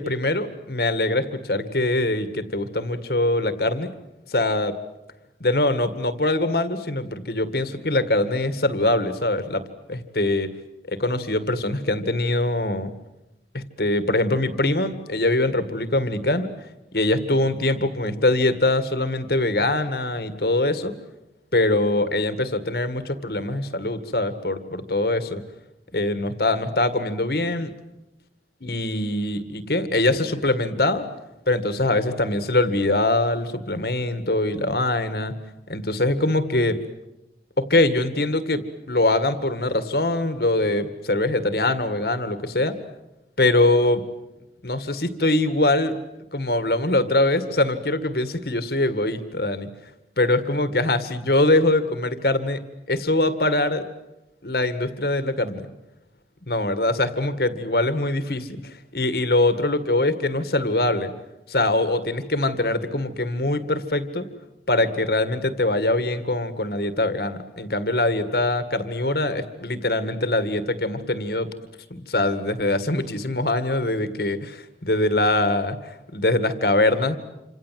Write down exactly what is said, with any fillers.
Primero, me alegra escuchar que, que te gusta mucho la carne. O sea, de nuevo, no, no por algo malo, sino porque yo pienso que la carne es saludable, ¿sabes? La- este, he conocido personas que han tenido, este, por ejemplo, mi prima, ella vive en República Dominicana y ella estuvo un tiempo con esta dieta solamente vegana y todo eso, pero ella empezó a tener muchos problemas de salud, ¿sabes? Por, por todo eso. Eh, no estaba, no estaba comiendo bien. ¿Y, y qué? Ella se suplementaba, pero entonces a veces también se le olvidaba el suplemento y la vaina. Entonces es como que, ok, yo entiendo que lo hagan por una razón, lo de ser vegetariano, vegano, lo que sea, pero no sé si estoy igual como hablamos la otra vez. O sea, no quiero que pienses que yo soy egoísta, Dani, pero es como que, ajá, si yo dejo de comer carne, ¿eso va a parar la industria de la carne? No, ¿verdad? O sea, es como que igual es muy difícil. Y, y lo otro, lo que voy es que no es saludable. O sea, o, o tienes que mantenerte como que muy perfecto para que realmente te vaya bien con, con la dieta vegana. En cambio, la dieta carnívora es literalmente la dieta que hemos tenido, o sea, desde hace muchísimos años, desde que, desde la, desde las cavernas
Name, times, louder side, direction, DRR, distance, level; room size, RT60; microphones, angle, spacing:
voice 1, 0.0-3.9 4.3-4.7 5.4-9.6 9.9-10.5 10.9-12.9 13.5-16.5 16.9-20.9 21.5-25.4 25.9-27.7 28.6-31.1 31.5-35.4 35.7-36.8 37.6-42.8 43.4-44.0 44.6-46.0 46.3-49.7 50.2-52.6 52.9-53.8 54.4-55.6 56.5-61.1 61.5-64.3 64.7-71.5 71.9-77.2, left 2 dB, 60° left, 11 dB, 2.0 m, -23 dB
28.5 x 26.5 x 7.7 m, 0.94 s
head